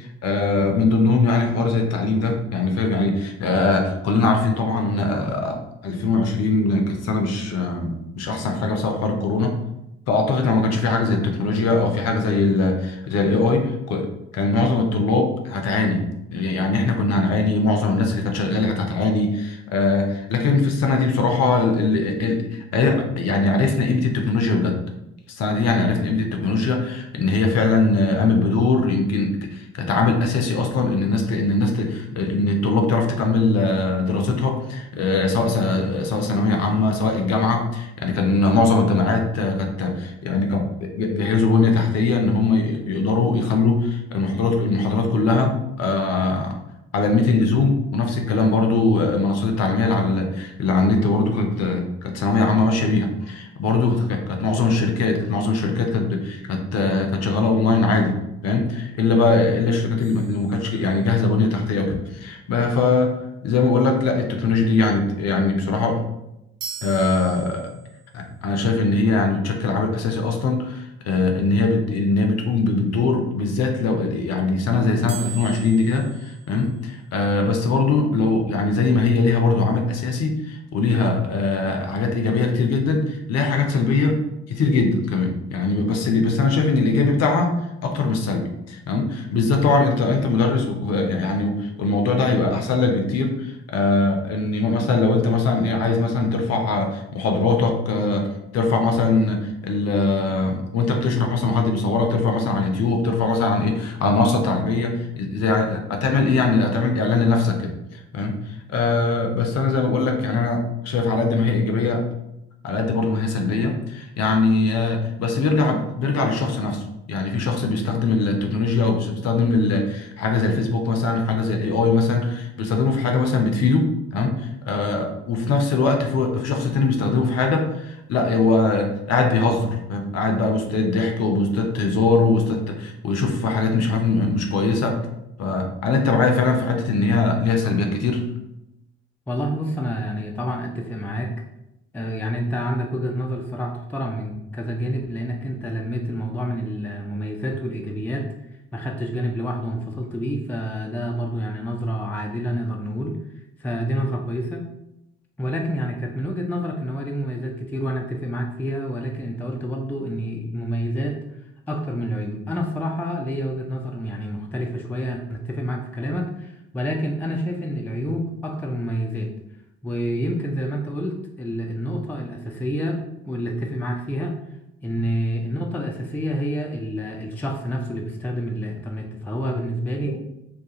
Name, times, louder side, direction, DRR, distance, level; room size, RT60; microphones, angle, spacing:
voice 1, 0.2-9.6 10.1-14.1 14.3-24.8 25.3-46.6 46.9-58.2 58.4-66.0 66.8-67.8 68.1-84.2 84.5-107.8 108.1-108.4 108.7-112.0 112.6-135.0 135.4-138.2 180.1-180.2, left 3 dB, 55° left, 4 dB, 0.6 m, -21 dB
sound 1, 60.0-61.3 66.6-68.1 75.1-77.2, right 8 dB, 50° right, 0.6 m, -39 dB
voice 2, 139.3-141.3 141.9-148.3 148.7-153.2 153.6-154.7 155.4-161.2 161.7-169.3 169.8-174.4 174.8-180.2, equal, 5° left, 1 dB, 0.4 m, -28 dB
2.3 x 2.3 x 2.8 m, 0.85 s
hypercardioid pair, 55°, 32 cm